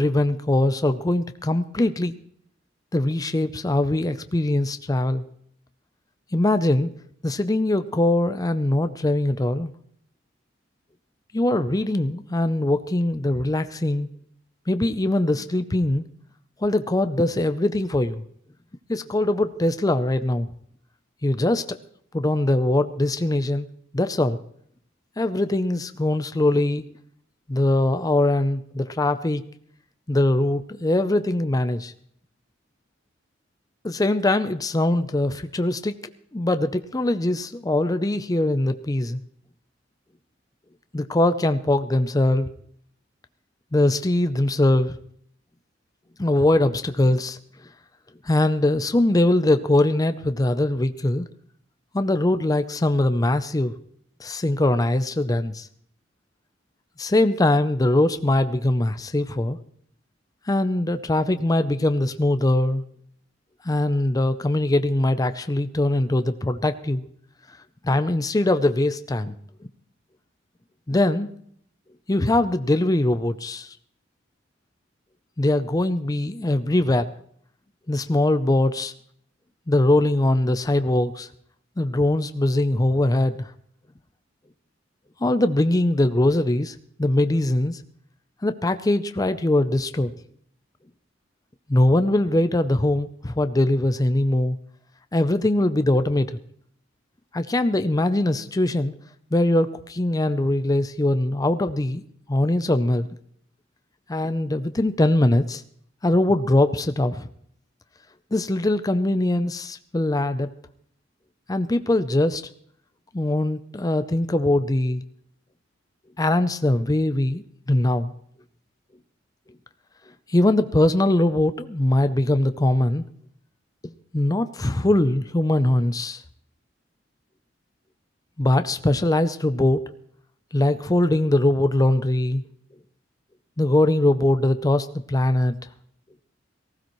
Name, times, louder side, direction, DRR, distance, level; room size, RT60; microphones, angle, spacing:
voice 1, 0.0-2.1 2.9-5.3 6.3-6.9 7.2-9.7 11.3-14.1 14.7-16.1 16.6-18.2 18.9-20.5 21.2-21.8 22.1-23.7 23.9-24.4 25.2-26.9 27.5-29.4 30.1-31.9 33.8-36.0 36.3-39.2 40.9-42.5 43.7-45.0 46.2-47.4 48.2-51.3 51.9-53.7 54.2-55.7 57.0-59.6 60.5-62.8 63.6-67.0 67.8-69.3 70.9-71.3 72.1-73.7 75.4-77.1 77.9-78.9 79.7-81.3 81.8-83.5 85.2-87.8 88.4-90.1 91.7-94.6 95.1-96.4 97.3-98.9 99.3-102.0 102.3-103.1 104.1-105.6 106.0-107.3 108.3-110.5 111.5-112.4 113.1-115.0 116.2-118.1 120.3-123.0 123.8-126.2 128.4-129.8 130.5-132.4 133.6-135.6, left 1 dB, 20° left, 10 dB, 0.5 m, -22 dB
18.5 x 15.5 x 3.1 m, 0.64 s
head